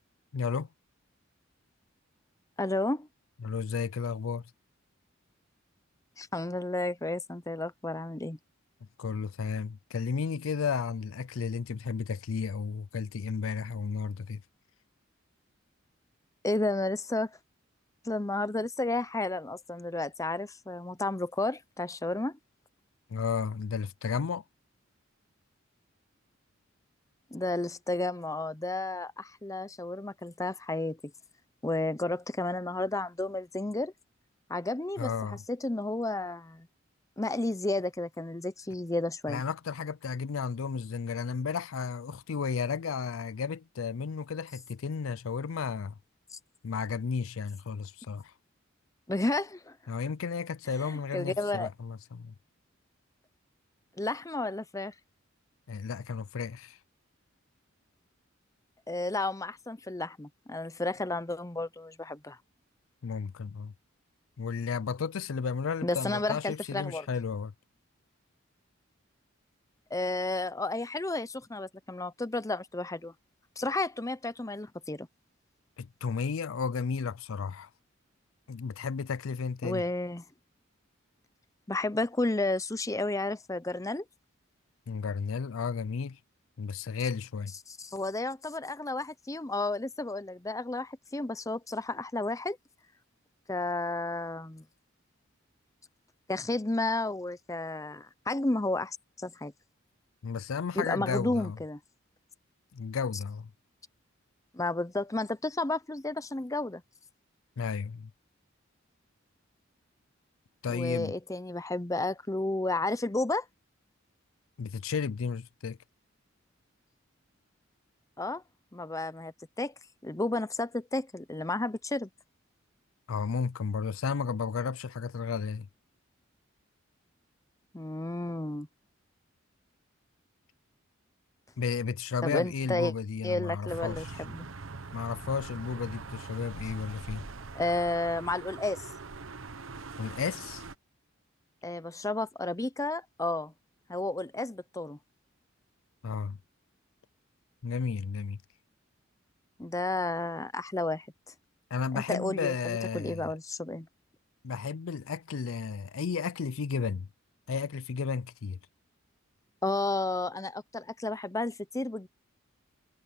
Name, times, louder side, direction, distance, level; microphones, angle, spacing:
voice 1, 0.3-0.7 3.4-4.4 9.0-14.4 23.1-24.4 35.0-35.4 39.3-45.9 46.6-48.3 49.9-52.3 55.7-56.8 63.0-63.7 64.4-67.5 75.8-77.7 78.5-79.8 84.9-86.2 86.6-87.5 100.2-101.6 102.7-103.5 107.6-108.1 110.6-111.1 114.6-115.8 123.1-125.7 131.6-134.1 134.9-137.3 140.0-140.6 146.0-146.4 147.6-148.4 151.7-153.3 154.4-157.1 157.5-158.6, left 5 dB, 85° left, 0.5 m, -33 dB
voice 2, 2.6-3.1 6.2-8.4 16.4-17.3 18.0-22.4 27.3-31.1 31.6-33.9 34.5-36.7 37.2-39.4 49.1-49.8 50.8-51.7 54.0-54.9 58.9-62.4 65.8-67.1 69.9-73.1 73.6-75.1 79.6-80.2 81.7-84.0 87.7-92.6 93.5-94.6 96.3-99.5 100.7-101.8 104.5-106.8 110.7-113.5 118.2-118.4 118.7-119.7 120.0-122.1 127.7-128.7 132.2-132.9 133.2-134.5 137.5-138.8 141.6-143.5 143.9-145.0 149.6-151.1 151.9-153.9 159.6-162.1, left 2 dB, 15° left, 0.7 m, -32 dB
sound 1, 133.7-140.8, right 3 dB, 85° right, 1.1 m, -43 dB
head